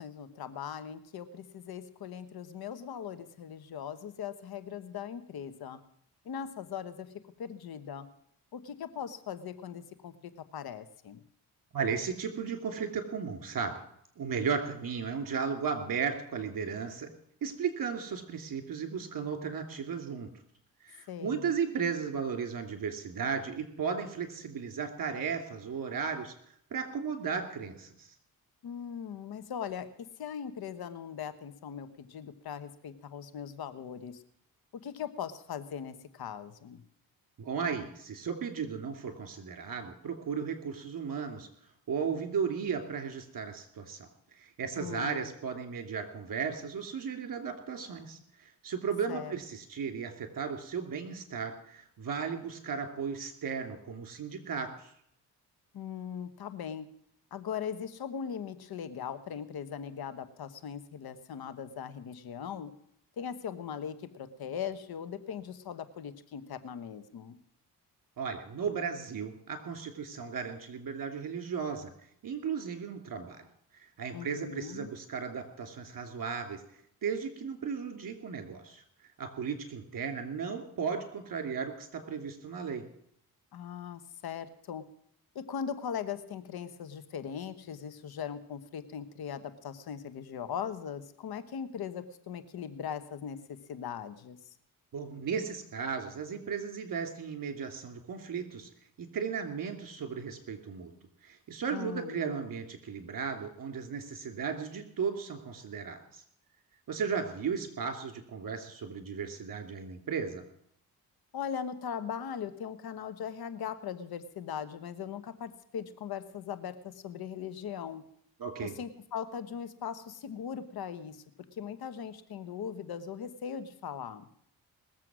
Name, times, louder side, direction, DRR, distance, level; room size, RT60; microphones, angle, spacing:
voice 1, 0.0-5.8 6.2-7.1 7.4-8.1 8.5-11.2 21.1-21.5 28.6-34.2 34.8-36.8 44.7-45.3 49.1-49.3 55.7-56.9 57.3-62.7 63.2-67.4 74.1-74.9 83.5-84.8 85.3-94.4 101.7-102.3 111.3-118.0 118.6-121.2 121.5-124.3, left 8 dB, 75° left, 11 dB, 1.2 m, -39 dB
voice 2, 11.7-13.8 14.2-17.1 17.4-20.3 20.8-26.3 26.7-28.1 37.4-41.5 41.9-44.1 44.4-54.9 68.2-71.9 72.2-73.4 73.7-76.6 77.0-78.8 79.2-82.8 94.9-98.7 99.0-100.9 101.2-106.2 106.9-110.4 118.4-118.8, right 6 dB, 60° right, 6 dB, 2.8 m, -35 dB
20.0 x 7.6 x 6.2 m, 0.69 s
cardioid pair, 95°, 38 cm